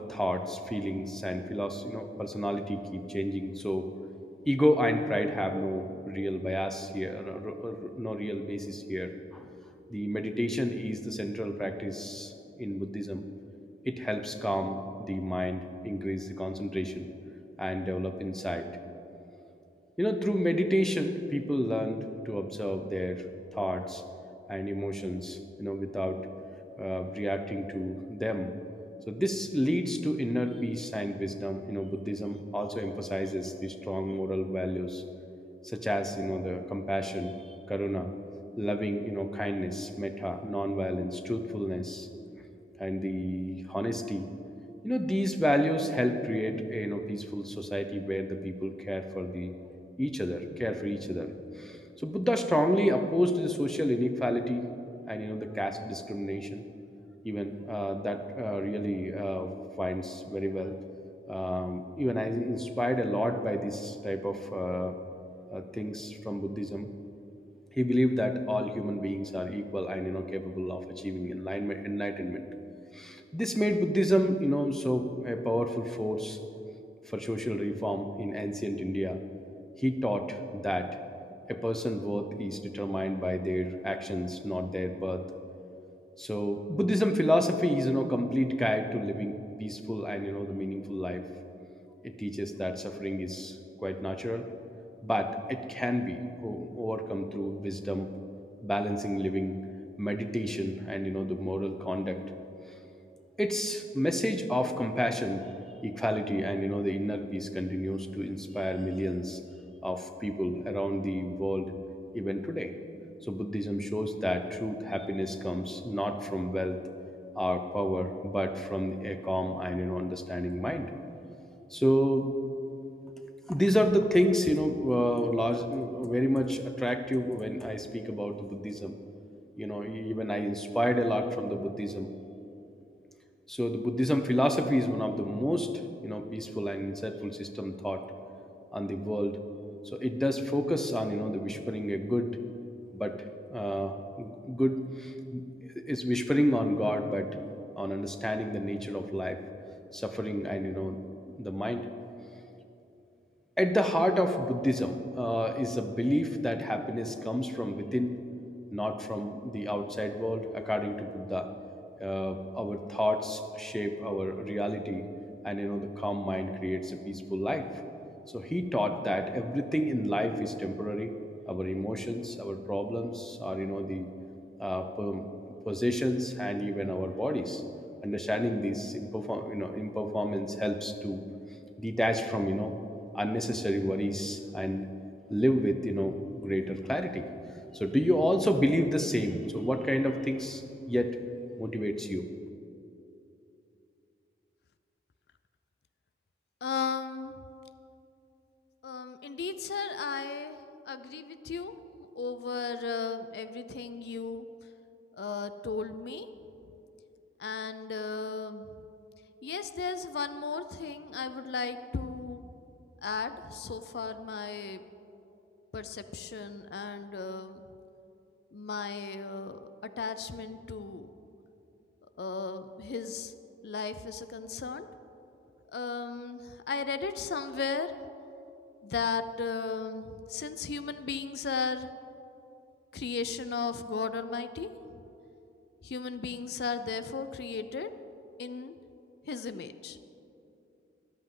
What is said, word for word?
thoughts, feelings, and philosophy, you know, personality keep changing. So ego and pride have no real bias here, no, no no real basis here. The meditation is the central practice in Buddhism. It helps calm the mind, increase the concentration, and develop insight. You know, through meditation, people learn to observe their thoughts and emotions, you know, without uh, reacting to them. So this leads to inner peace and wisdom. You know, Buddhism also emphasizes the strong moral values such as, you know, the compassion, karuna, loving, you know, kindness, metta, non-violence, truthfulness, and the honesty. You know, these values help create a, you know, peaceful society where the people care for the each other, care for each other. So Buddha strongly opposed the social inequality and, you know, the caste discrimination. Even uh, that uh, really uh, finds very well. Um, even I inspired a lot by this type of uh, uh, things from Buddhism. He believed that all human beings are equal and, you know, capable of achieving enlightenment. enlightenment. This made Buddhism, you know, so a powerful force for social reform in ancient India. He taught that a person's worth is determined by their actions, not their birth. So Buddhism philosophy is, you know, complete guide to living peaceful and, you know, the meaningful life. It teaches that suffering is quite natural, but it can be o- overcome through wisdom, balancing living, meditation, and, you know, the moral conduct. Its message of compassion, equality, and, you know, the inner peace continues to inspire millions of people around the world even today. So Buddhism shows that truth happiness comes not from wealth or power, but from a calm and, you know, understanding mind. So these are the things, you know, uh, large, very much attractive when I speak about the Buddhism. You know, even I inspired a lot from the Buddhism. So the Buddhism philosophy is one of the most, you know, peaceful and insightful system thought on the world. So it does focus on, you know, the whispering a good, but uh, good is whispering on God, but on understanding the nature of life, suffering, and, you know, the mind. At the heart of Buddhism uh, is a belief that happiness comes from within, not from the outside world. According to Buddha, uh, our thoughts shape our reality, and, you know, the calm mind creates a peaceful life. So he taught that everything in life is temporary. Our emotions, our problems, or, you know, the uh, po- possessions, and even our bodies. Understanding this imperform, you know, imperformance helps to detach from, you know, unnecessary worries and live with, you know, greater clarity. So do you also believe the same? So what kind of things yet motivates you? Um, um, Indeed, sir, I agree with you over uh, everything you uh, told me. And uh, yes, there's one more thing I would like to add. So far, my perception and uh, my uh, attachment to uh, his life is concerned. Um, I read it somewhere that um since human beings are creation of God Almighty, human beings are therefore created in His image.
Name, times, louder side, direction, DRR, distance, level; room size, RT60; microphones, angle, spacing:
voice 1, 0.0-3.9 4.5-9.5 9.9-12.3 12.6-13.2 13.8-17.1 17.6-18.7 20.0-23.2 23.5-24.0 24.5-26.2 26.8-28.5 29.1-35.0 35.6-37.4 37.7-38.1 38.6-42.1 42.8-44.3 44.8-49.5 50.0-54.7 55.1-56.7 57.2-59.5 59.8-60.7 61.3-65.0 65.5-66.9 67.7-72.5 72.9-76.4 77.1-79.2 79.8-80.9 81.5-85.2 86.2-89.3 89.6-91.2 92.0-93.6 93.8-94.5 95.0-98.1 98.6-99.6 100.0-102.2 103.4-105.4 105.8-109.4 109.8-111.7 112.1-112.7 113.3-116.8 117.4-120.9 121.7-122.3 123.5-128.9 129.6-132.1 133.5-138.0 138.7-139.4 139.9-142.3 142.9-143.2 143.5-147.3 147.8-149.4 149.9-151.0 151.3-151.9 153.6-158.1 158.7-161.5 162.0-165.0 165.4-167.7 168.3-171.1 171.5-174.1 174.6-175.3 175.7-177.6 178.0-181.2 181.8-182.7 183.1-184.9 185.3-187.3 187.7-191.2 191.6-192.2, equal, 5° left, 5 dB, 0.5 m, -30 dB
voice 2, 196.6-197.4 198.8-200.6 200.8-201.7 202.0-204.5 205.1-206.3 207.4-208.9 209.4-212.4 213.0-214.8 215.7-217.6 218.5-221.1 222.2-223.3 223.6-224.9 225.7-227.9 228.8-231.9 232.9-234.7 234.9-235.0 235.8-237.9 238.4-238.8 239.2-240.0, left 5 dB, 65° left, 12 dB, 0.4 m, -35 dB
13.5 x 12.5 x 3.8 m, 2.8 s
head